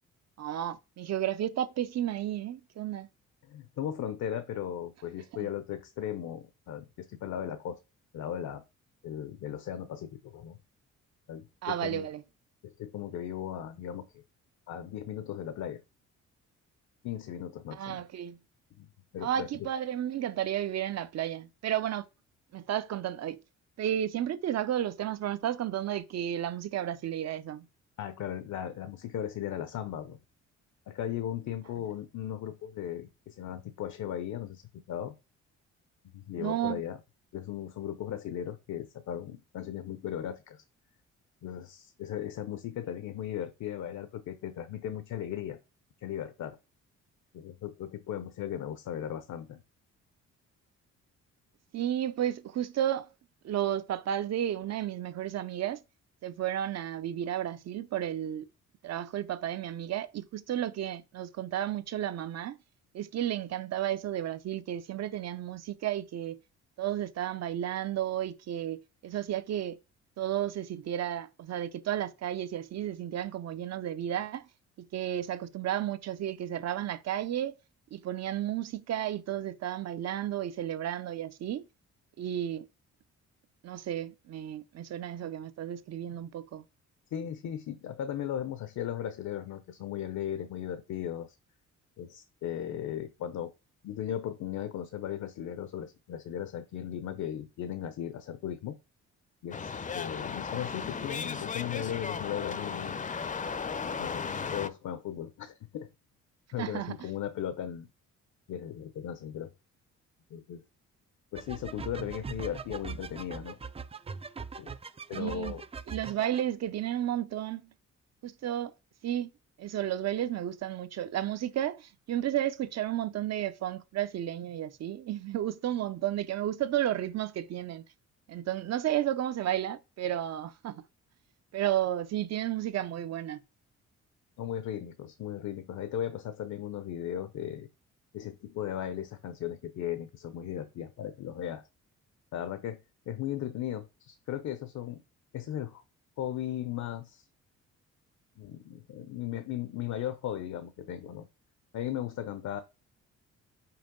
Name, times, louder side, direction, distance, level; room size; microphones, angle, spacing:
voice 1, 0.4-3.1 5.4-5.5 11.6-12.2 17.7-18.4 19.2-22.0 22.5-23.4 23.8-27.7 36.4-36.8 51.7-53.1 53.4-55.8 56.2-58.5 58.8-62.6 62.9-66.4 66.8-69.8 70.2-74.5 74.8-77.5 77.9-81.6 82.2-82.7 83.6-86.6 106.6-107.0 115.1-115.5 115.9-117.6 118.2-118.7 119.0-119.3 119.6-127.8 128.3-130.8 131.5-133.4, right 11 dB, 60° right, 0.7 m, -32 dB
voice 2, 3.4-7.8 8.1-8.6 9.0-10.6 11.3-12.1 12.6-14.0 14.7-15.8 17.0-18.0 18.8-19.7 28.0-30.2 30.9-35.1 36.1-37.0 37.3-40.6 41.4-45.6 46.0-46.6 47.3-49.6 87.1-91.4 92.0-93.5 93.8-98.8 99.4-102.9 104.0-105.9 106.5-107.9 108.5-109.5 110.3-110.6 111.3-113.6 114.6-114.7 115.1-115.6 134.4-137.7 138.1-141.6 142.3-142.8 143.1-145.0 145.3-145.8 146.2-147.2 148.4-151.3 151.7-152.6, left 10 dB, 75° left, 0.9 m, -37 dB
sound 1, 99.5-104.7, left 5 dB, 25° left, 0.6 m, -35 dB
sound 2, 111.3-116.4, right 5 dB, 20° right, 0.4 m, -41 dB
5.8 x 4.5 x 3.8 m
cardioid pair, 90°, 30 cm